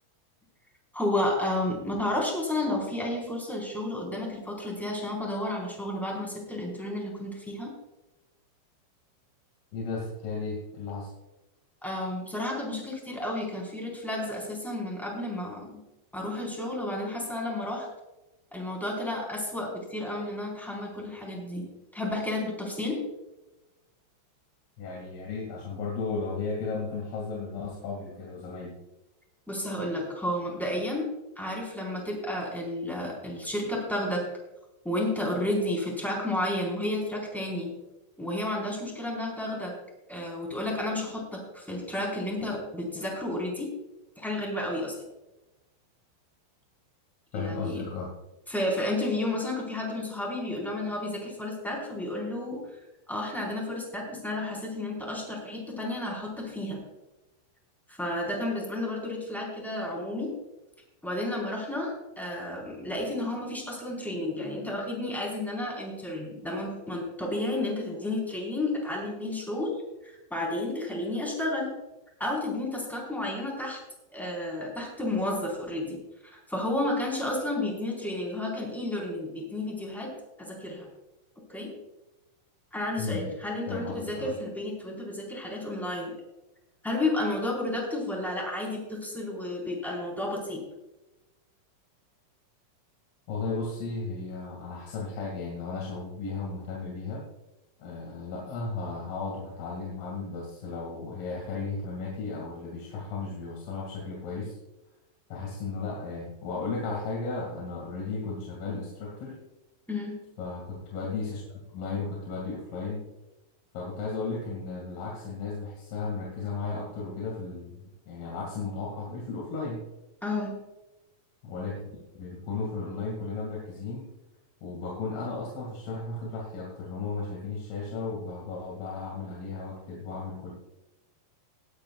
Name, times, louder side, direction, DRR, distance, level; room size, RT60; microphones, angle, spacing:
voice 1, 0.9-7.7 11.8-15.8 16.1-17.9 18.5-21.7 21.9-23.0 29.5-31.0 31.3-34.2 34.8-37.7 38.2-39.7 40.1-43.7 44.1-44.9 47.3-47.8 48.5-52.6 53.1-56.8 57.9-60.3 61.0-69.7 70.0-71.7 72.2-73.8 74.1-76.0 76.2-80.1 80.4-80.9 81.5-81.7 82.7-86.1 86.8-90.6 109.9-110.2 120.2-120.6, left 1 dB, ahead, -2 dB, 3.2 m, -31 dB
voice 2, 9.7-11.1 24.8-28.8 47.3-48.1 83.0-83.3 83.7-84.3 93.3-97.3 97.8-104.6 105.3-109.4 110.4-113.0 113.7-117.8 118.1-119.8 121.4-121.9 122.2-124.1 124.6-130.5, left 4 dB, 90° left, -3 dB, 4.7 m, -35 dB
18.5 x 12.0 x 2.3 m, 1.0 s
omnidirectional pair, 5.6 m